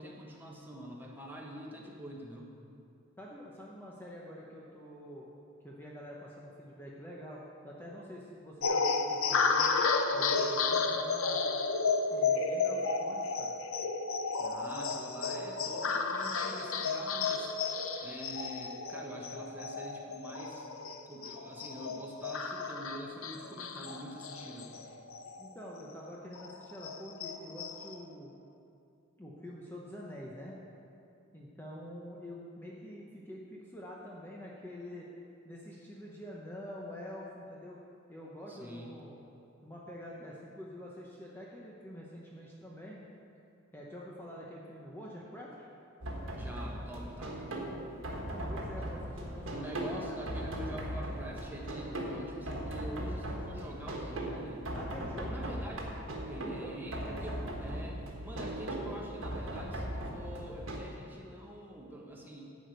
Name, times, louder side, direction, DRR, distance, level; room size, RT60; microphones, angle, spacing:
voice 1, 0.0-2.6 14.4-17.5 18.0-20.7 21.1-24.9 38.5-39.0 46.3-47.4 49.5-54.7 55.3-55.9 56.3-62.4, equal, 10° right, -2 dB, 1.2 m, -45 dB
voice 2, 3.2-5.3 5.6-9.7 10.1-11.4 12.1-13.6 25.4-28.3 29.2-30.6 31.3-35.1 35.4-37.8 38.1-39.2 39.6-43.0 43.7-45.7 48.4-50.4 54.7-55.4 56.4-57.9, equal, 10° left, -4 dB, 0.9 m, -46 dB
sound 1, 8.6-25.5 25.9-26.0 26.4-28.0, left 4 dB, 85° left, 0.7 m, -32 dB
sound 2, 46.0-60.8, right 1 dB, 75° right, 1.5 m, -38 dB
11.0 x 5.0 x 7.8 m, 2.6 s
head